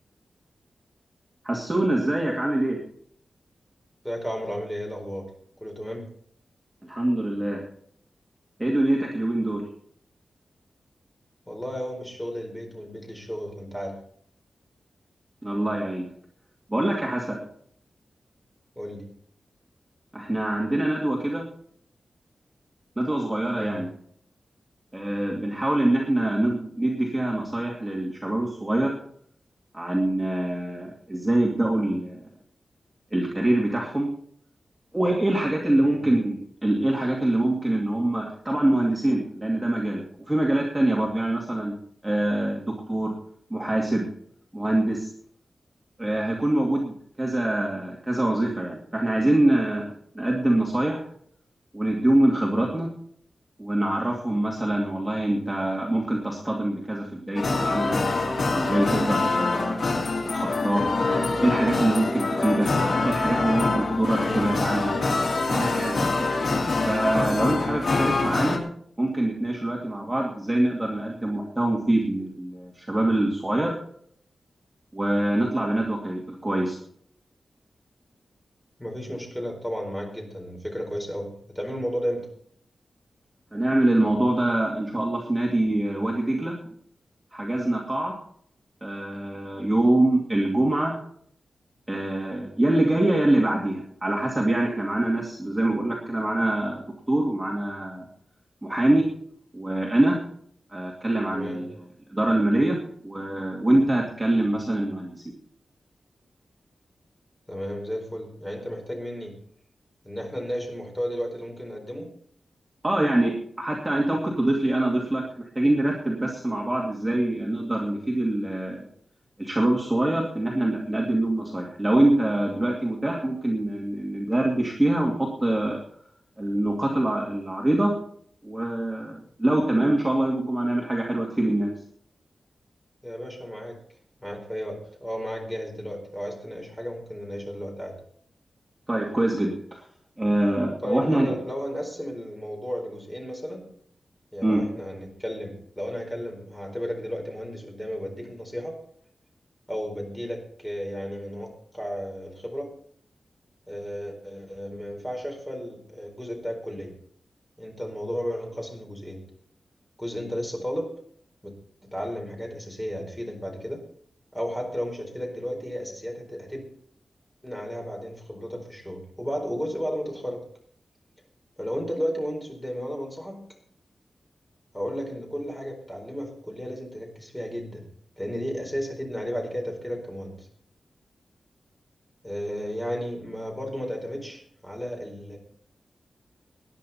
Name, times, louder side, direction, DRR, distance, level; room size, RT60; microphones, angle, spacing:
voice 1, 1.4-2.8 6.9-7.6 8.6-9.6 15.4-16.1 16.7-17.4 20.1-21.4 23.0-23.9 24.9-28.9 29.7-32.2 33.1-34.1 34.9-36.3 36.6-41.7 42.0-43.1 43.5-44.1 44.5-45.1 46.0-46.9 47.2-51.0 51.7-52.9 53.6-58.0 58.5-60.0 60.3-60.8 61.4-62.7 63.0-65.0 65.5-66.2 66.9-68.6 69.0-73.7 74.9-76.8 83.5-86.6 87.3-88.1 88.8-90.9 91.9-96.8 97.1-98.1 98.6-99.1 99.5-100.2 100.7-101.7 102.1-102.8 103.0-105.2 112.8-118.8 119.4-125.8 126.4-127.9 128.4-131.7 138.9-139.8 140.2-141.3 144.4-144.6, right 1 dB, 10° right, -2 dB, 2.5 m, -24 dB
voice 2, 4.0-5.3 5.6-6.1 11.5-14.0 18.8-19.1 23.5-23.8 35.8-36.0 64.2-64.5 78.8-82.3 101.3-101.7 107.5-109.4 110.0-112.1 133.0-133.8 134.2-137.9 140.8-143.6 144.3-148.8 149.7-152.7 153.7-156.9 157.6-159.2 160.0-160.9 161.4-161.5 161.9-163.8 164.3-166.6 167.4-170.4 171.6-173.4 174.7-177.9 178.2-180.5 182.2-185.4, equal, 5° left, 1 dB, 4.4 m, -33 dB
sound 1, 57.4-68.6, left 3 dB, 60° left, 3.1 m, -25 dB
19.5 x 10.5 x 4.3 m, 0.62 s
wide cardioid pair, 160°, 0 cm